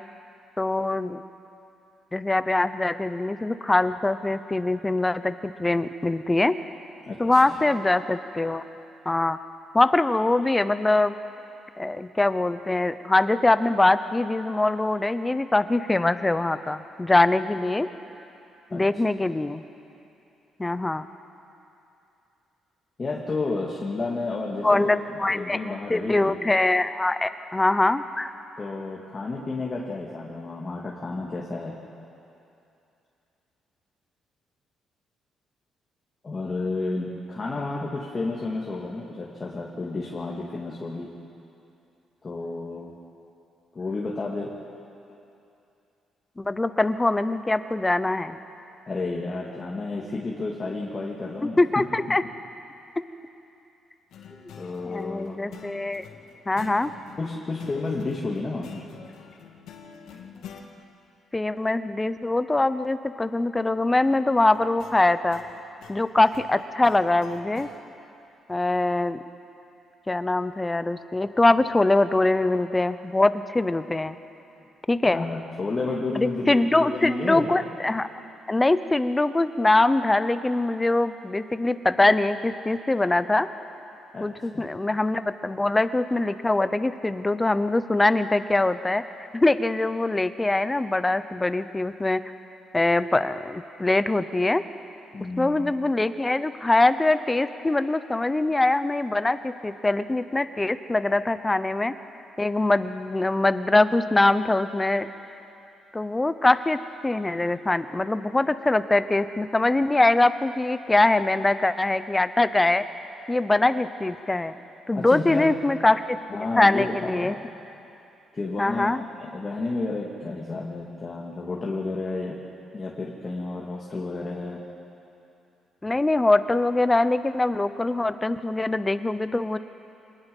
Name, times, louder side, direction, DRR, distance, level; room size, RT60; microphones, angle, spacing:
voice 1, 0.6-1.2 2.1-6.5 7.2-8.6 9.1-9.4 9.7-11.1 11.8-17.9 18.7-19.6 20.6-21.1 24.6-28.3 46.4-48.4 51.6-52.2 54.8-56.1 56.5-56.9 61.3-65.4 65.9-67.7 68.5-69.2 70.1-74.2 74.9-75.3 76.1-78.1 78.5-83.5 84.2-92.2 92.7-94.6 95.4-101.9 102.4-105.1 105.9-106.8 107.0-112.8 113.3-114.5 114.9-116.2 116.6-117.4 118.6-119.0 125.8-129.6, left 2 dB, 15° left, 12 dB, 0.8 m, -23 dB
voice 2, 7.1-7.6 18.7-18.9 23.0-26.4 28.6-31.8 36.2-41.2 42.2-42.9 43.7-44.6 48.9-51.6 54.6-55.5 57.2-58.9 75.0-77.5 84.1-84.7 95.1-95.6 114.9-115.7 116.3-117.3 118.3-122.4 122.7-124.6, left 3 dB, 30° left, -3 dB, 2.4 m, -31 dB
sound 1, 54.1-60.7 64.4-67.8, left 7 dB, 80° left, 1.9 m, -46 dB
26.0 x 19.5 x 5.5 m, 2.7 s
cardioid pair, 90°, 0 cm